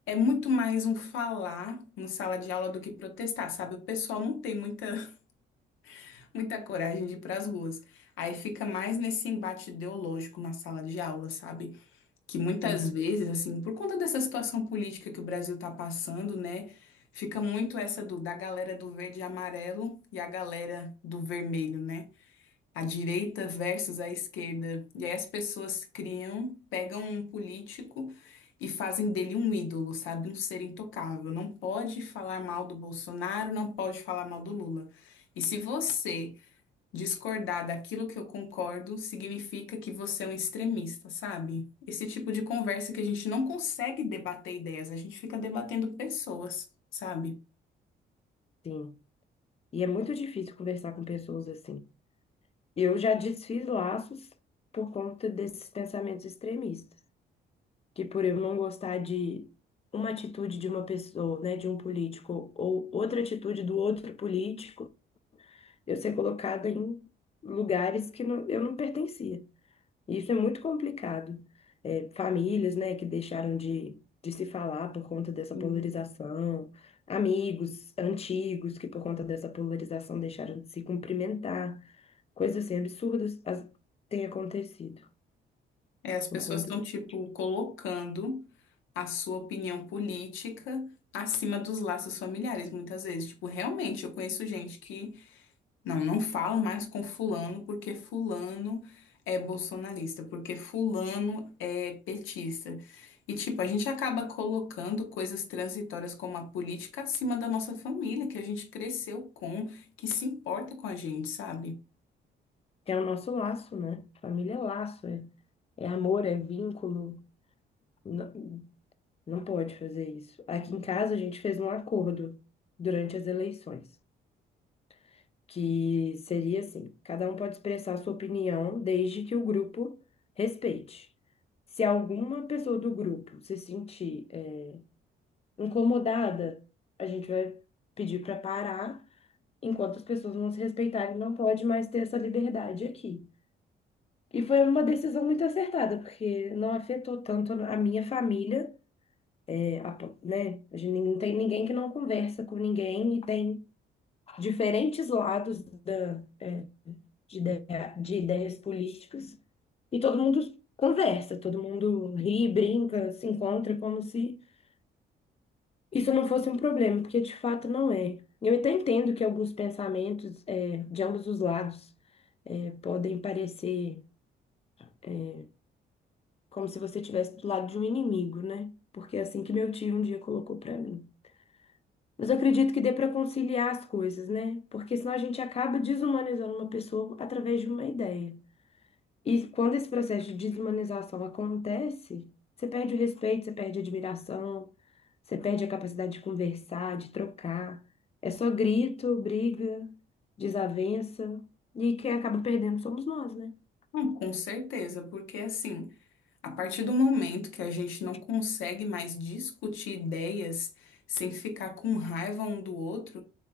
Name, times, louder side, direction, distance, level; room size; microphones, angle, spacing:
voice 1, 0.1-5.1 5.8-11.9 12.3-22.5 22.7-36.5 36.9-46.7 46.9-47.4 75.5-76.0 86.0-88.5 88.9-95.5 95.8-111.8 120.7-120.8 203.9-205.9 206.4-213.2, left 5 dB, 90° left, 0.9 m, -33 dB
voice 2, 48.6-49.0 49.7-51.8 52.8-54.2 54.7-56.9 58.0-59.5 59.9-64.9 65.5-67.0 67.4-69.5 70.1-71.5 71.8-76.7 77.1-81.8 82.4-83.7 84.1-85.0 86.3-86.7 112.9-115.3 115.8-117.2 118.0-118.7 119.3-122.4 122.8-123.9 125.5-130.0 130.4-131.1 131.8-134.9 135.6-136.6 137.0-137.6 138.0-139.0 139.6-143.3 144.3-148.7 149.5-153.7 154.3-157.0 157.3-159.4 159.9-164.4 165.9-171.9 172.5-174.0 174.8-175.5 176.5-181.1 182.2-188.5 189.3-192.3 192.6-194.7 195.3-197.8 198.2-200.0 200.4-201.5 201.7-203.6, left 6 dB, 30° left, 0.5 m, -31 dB
7.2 x 2.8 x 2.3 m
cardioid pair, 90°, 20 cm